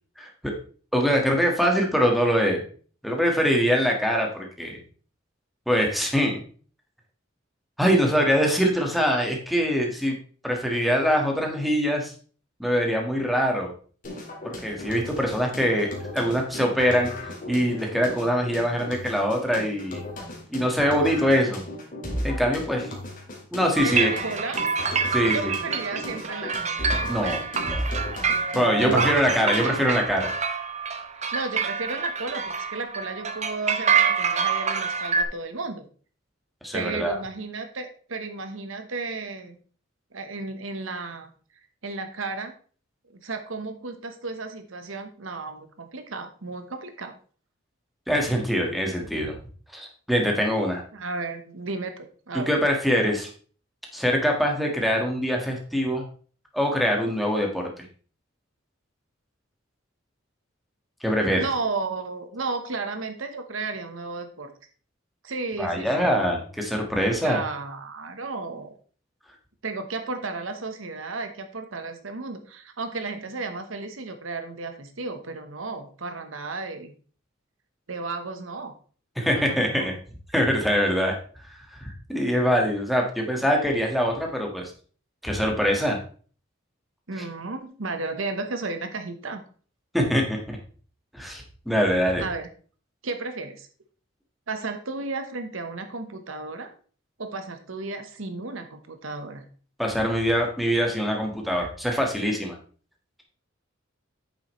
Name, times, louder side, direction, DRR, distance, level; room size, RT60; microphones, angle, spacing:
voice 1, 0.2-0.5 0.9-2.6 3.0-4.8 5.7-6.4 7.8-10.1 10.4-12.1 12.6-13.7 14.4-17.1 17.5-20.0 20.5-21.6 22.2-22.9 23.5-24.1 25.1-25.5 27.1-27.8 28.5-30.3 36.6-37.2 48.1-49.4 49.7-50.8 52.3-53.3 53.9-56.0 56.5-57.7 61.0-61.5 65.6-67.4 79.2-79.9 80.3-81.1 81.7-81.8 82.1-84.7 85.2-86.0 89.9-90.6 91.1-92.2 99.8-102.5, equal, ahead, 1 dB, 1.6 m, -23 dB
sound 1, 14.0-30.0, left 1 dB, 45° left, 2.3 m, -35 dB
Sheep Bells, 23.8-35.2, right 5 dB, 35° right, 0.8 m, -27 dB
voice 2, 23.8-24.7 25.2-27.4 28.8-29.2 31.3-35.8 36.7-39.6 40.1-41.3 41.8-42.5 43.1-47.1 50.9-52.5 61.3-64.5 65.2-66.3 67.2-68.7 69.6-76.9 77.9-78.7 79.2-79.9 87.1-89.4 92.2-92.5 93.0-93.7 94.5-96.7 97.2-99.5, right 3 dB, 85° right, 8 dB, 1.1 m, -33 dB
8.5 x 7.0 x 3.1 m, 0.42 s
head